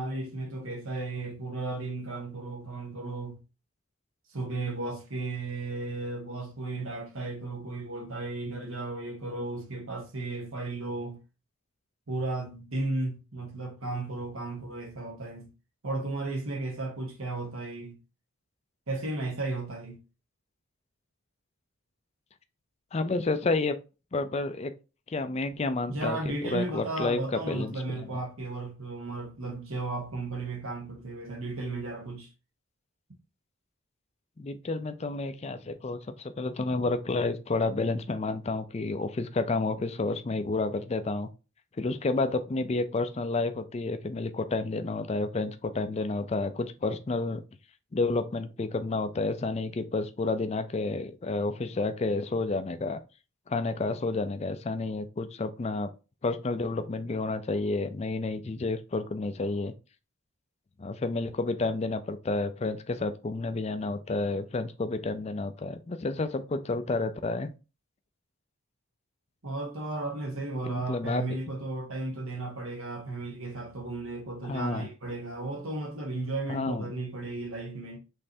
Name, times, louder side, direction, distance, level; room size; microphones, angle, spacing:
voice 1, 0.0-3.4 4.3-11.2 12.1-15.5 15.8-18.0 18.9-20.0 25.9-32.3 69.4-78.0, right 2 dB, 75° right, 1.4 m, -34 dB
voice 2, 22.9-23.8 24.1-24.7 25.1-27.2 27.5-28.2 34.4-41.3 41.8-47.4 47.9-53.0 53.5-55.9 56.2-59.7 60.8-67.5 70.7-71.2 74.4-74.9 76.5-76.9, left 3 dB, 30° left, 0.4 m, -30 dB
5.2 x 3.3 x 2.7 m
head